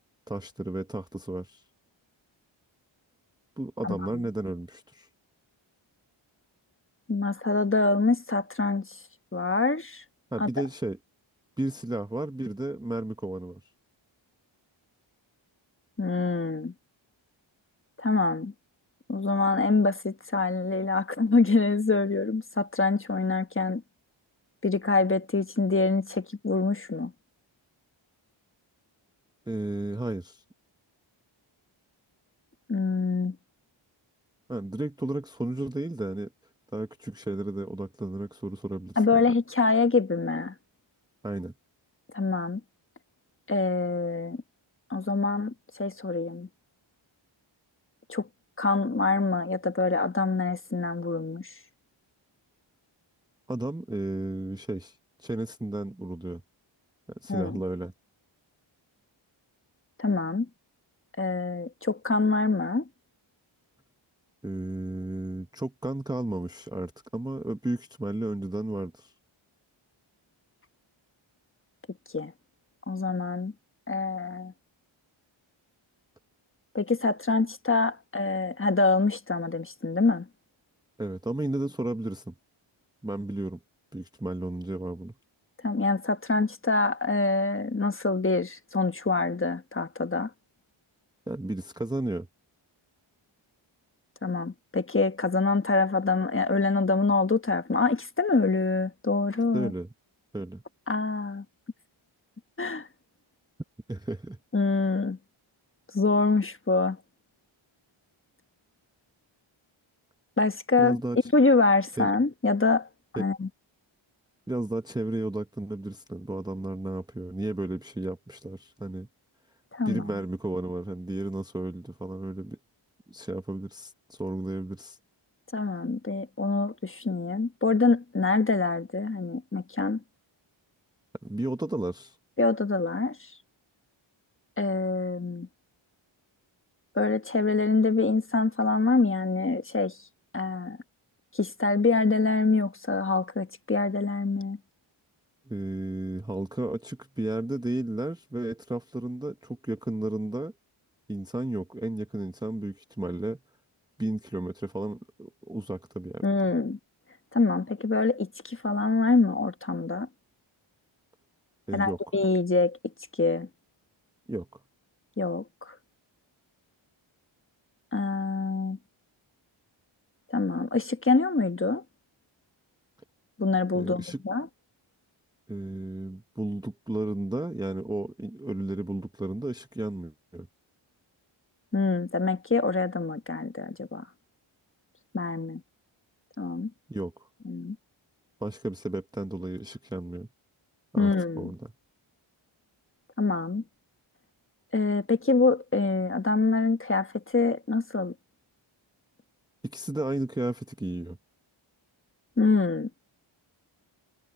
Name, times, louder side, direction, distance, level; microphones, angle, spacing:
voice 1, 0.3-1.6 3.6-5.1 10.3-11.0 11.6-13.6 29.5-30.4 34.5-36.3 36.7-39.0 41.2-41.5 53.5-56.4 57.1-57.9 64.4-69.1 81.0-82.3 83.0-83.6 83.9-85.1 91.3-92.3 99.5-99.9 100.3-100.6 103.9-104.4 110.8-111.2 112.0-112.1 113.2-113.3 114.5-119.1 119.9-122.6 123.1-125.0 131.2-132.2 145.5-150.5 151.1-153.4 154.0-156.2 161.7-162.0 164.3-164.5 173.7-174.2 175.5-180.5 186.9-187.3 188.4-190.3 190.9-191.7 199.6-201.2, right 1 dB, 10° right, 0.7 m, -33 dB
voice 2, 3.8-4.2 7.1-8.9 9.3-10.0 10.4-10.5 16.0-16.7 18.0-18.5 19.1-23.8 24.6-27.1 32.7-33.4 39.0-40.5 42.1-42.6 43.5-44.4 44.9-46.5 48.1-48.3 48.6-51.5 57.3-57.6 60.0-60.5 61.2-62.9 72.1-72.3 72.9-73.5 73.9-74.5 76.7-80.3 85.6-90.3 94.2-99.7 100.9-101.4 102.6-102.9 104.5-105.2 105.9-107.0 110.4-111.0 111.3-112.9 113.1-113.5 119.7-120.0 125.5-130.0 132.4-133.2 134.6-135.5 136.9-140.0 140.3-140.8 141.3-144.6 156.2-156.8 157.3-160.1 161.7-162.8 163.2-163.5 165.2-165.7 167.9-168.8 170.3-171.8 173.4-174.5 181.7-184.1 185.1-185.6 186.4-186.7 187.4-187.8 191.0-191.5 193.2-193.6 194.7-198.1 202.4-202.9, left 3 dB, 25° left, 1.1 m, -25 dB
wide cardioid pair, 80°, 49 cm